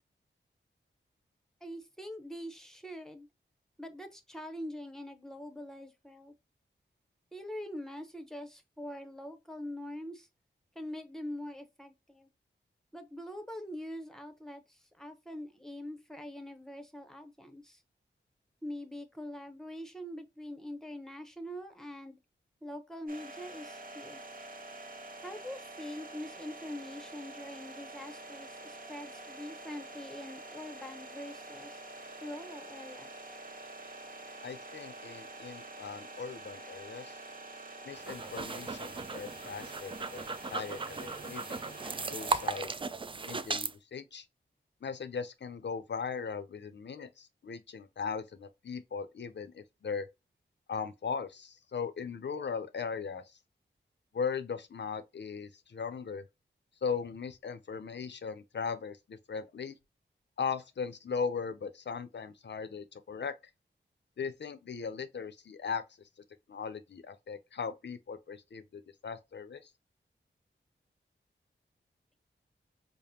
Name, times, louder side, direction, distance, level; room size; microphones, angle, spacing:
voice 1, 1.6-3.3 3.8-6.3 7.3-10.3 10.7-12.3 12.9-17.8 18.6-22.2 22.6-24.2 25.2-31.8 32.2-33.1, left 1 dB, ahead, 0.9 m, -43 dB
sound 1, 23.1-42.7, right 2 dB, 45° right, 1.1 m, -47 dB
voice 2, 34.4-37.2 37.8-42.7 43.3-44.2 44.8-50.1 50.7-53.4 54.1-56.2 56.8-59.7 60.4-63.3 64.2-65.8 66.5-69.7, left 6 dB, 60° left, 0.6 m, -38 dB
sound 2, 38.0-43.7, right 4 dB, 25° right, 0.3 m, -37 dB
5.1 x 2.1 x 2.8 m
wide cardioid pair, 75°, 20 cm